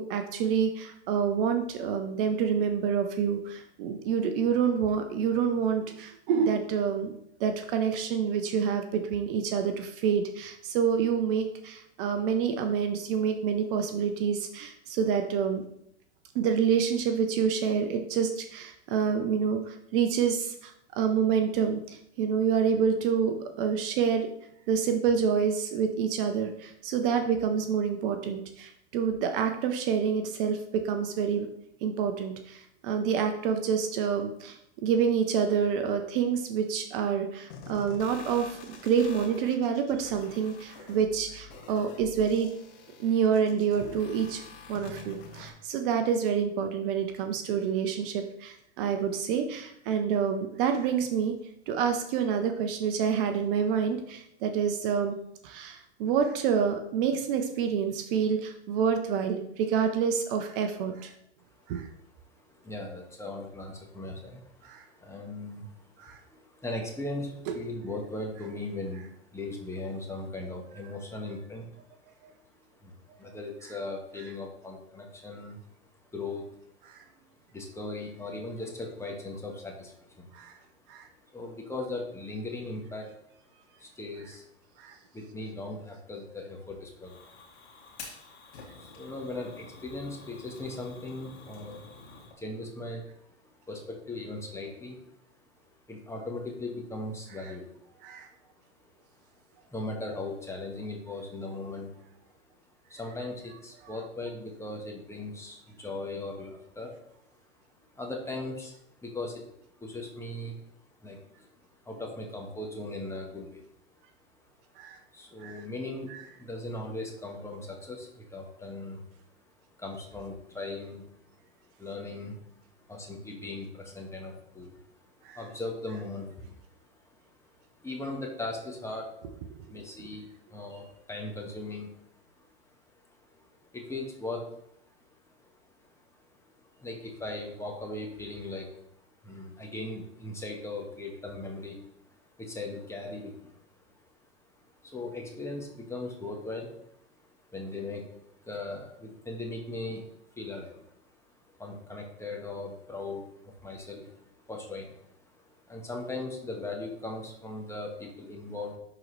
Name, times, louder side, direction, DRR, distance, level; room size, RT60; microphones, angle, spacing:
voice 1, 0.0-15.6 16.3-24.3 24.7-30.6 30.8-31.5 31.8-42.5 43.0-44.4 44.7-51.3 51.7-55.1 55.4-61.1 61.7-61.9 64.6-64.8 66.0-66.2 67.5-67.6 80.3-80.5 80.9-81.1 84.8-85.0 98.0-98.3 114.8-115.0 115.4-115.6 116.1-116.2 125.2-125.4 130.0-130.1, right 7 dB, 50° right, 6 dB, 0.8 m, -27 dB
sound 1, 37.5-45.5, left 5 dB, 55° left, 1.7 m, -47 dB
voice 2, 61.6-62.0 62.3-71.8 72.6-75.6 76.1-76.6 77.5-80.3 81.3-83.1 83.8-84.5 85.1-87.4 88.7-93.1 93.7-95.1 95.9-97.7 99.7-102.0 102.9-107.0 107.9-109.4 109.8-110.6 111.0-111.5 111.8-113.7 115.1-119.0 119.8-121.1 121.6-122.5 122.9-124.8 125.3-129.3 129.6-132.5 132.9-138.8 139.2-144.0 144.8-146.8 147.5-151.0 151.6-158.8, left 2 dB, 10° left, 0 dB, 1.4 m, -39 dB
Fire, 87.0-92.3, left 4 dB, 70° left, 2.2 m, -49 dB
10.5 x 4.0 x 3.2 m, 0.75 s
hypercardioid pair, 110°, 34 cm